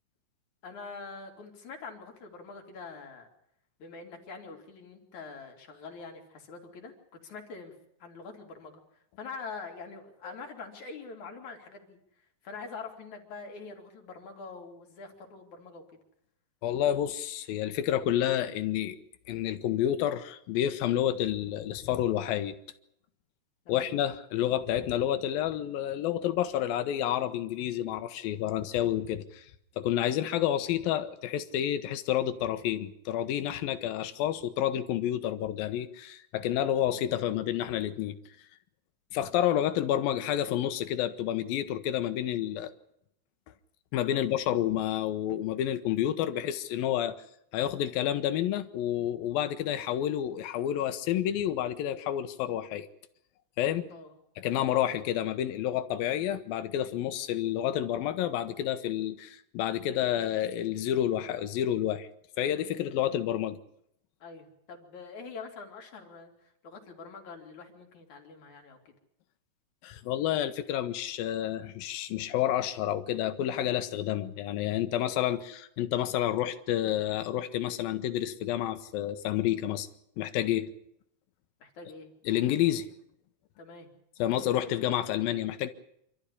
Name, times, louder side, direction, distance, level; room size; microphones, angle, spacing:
voice 1, 0.6-3.3 3.8-6.9 7.2-7.7 8.0-8.8 9.2-12.0 12.4-15.8 23.7-23.9 44.1-44.3 53.9-54.1 64.2-68.9 81.6-82.1 83.6-83.9, left 4 dB, 55° left, 4.2 m, -44 dB
voice 2, 16.6-19.0 19.3-22.5 23.7-29.5 29.8-38.2 39.1-42.7 43.9-47.2 47.5-52.9 53.6-53.9 54.4-62.1 62.4-63.6 69.8-79.9 80.2-80.7 82.3-82.9 84.2-85.7, left 11 dB, 90° left, 2.9 m, -29 dB
26.0 x 13.5 x 10.0 m
omnidirectional pair, 4.1 m